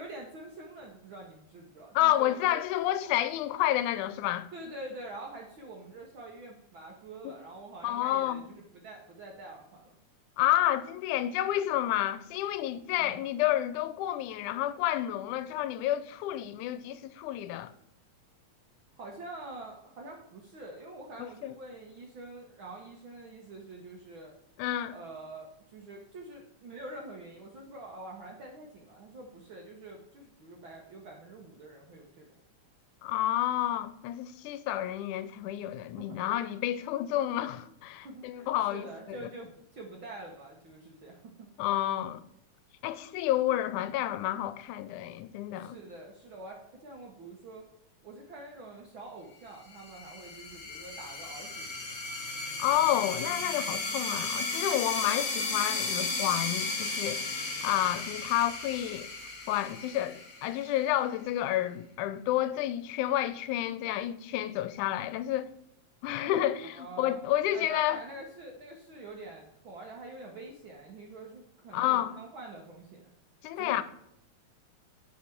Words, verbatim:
有点增生了，不知道你们知不知道？啊，我知道，就是摸起来硬块的那种，是吧？对对对，然后还去我们这校医院把它割了，然后我好像也就是不再不再戴耳环了。啊，真的呀？你知道为什么吗？是因为你在你的耳朵过敏，然后灌脓了之后，你没有处理，没有及时处理的。好像好像不是，因为我感觉我去问医生，然后医生的意思是就是，嗯，呃，就是就是没有任何原因。我说是不是耳环戴太紧了？他说不是，就是就是比如百有百分之五的人会有这种。哦，那是稀少人员才会有的，你然后你被抽中了，真不好意思。是的，就就就不戴了吧，就是这样。哦，哎，其实有耳环戴耳环蛮好看的，哎，真的。是的，是的，我还见过，比如说。我是看那种小偶像，他们还会就是比如说打个耳屎。哦，那那个好痛啊！其实我蛮喜欢耳环，就是啊，就是它会环，就是啊，就是绕着这个耳耳朵这一圈外圈这样一圈走下来，但是我我就觉得那个是那个是有点痛，而且还有点危险，听说是可能有瘫痪的风险。真的呀？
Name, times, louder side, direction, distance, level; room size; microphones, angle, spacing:
voice 1, 0.0-2.7 4.5-9.9 13.0-13.3 19.0-24.3 24.9-32.4 36.0-36.4 38.0-41.5 45.5-47.6 48.0-51.7 66.6-67.2 67.5-73.1 73.6-73.8, right 2 dB, 65° right, 1.3 m, -46 dB
voice 2, 2.0-4.5 7.2-7.3 7.8-8.4 10.4-17.7 21.2-21.6 24.6-25.0 33.0-39.3 41.6-42.2 42.8-45.8 52.6-57.2 57.6-59.1 59.5-65.5 66.0-68.0 71.7-72.2 73.4-73.8, left 13 dB, 90° left, 2.1 m, -30 dB
sound 1, 49.7-61.0, left 3 dB, 45° left, 1.1 m, -35 dB
10.0 x 4.9 x 4.4 m
omnidirectional pair, 3.5 m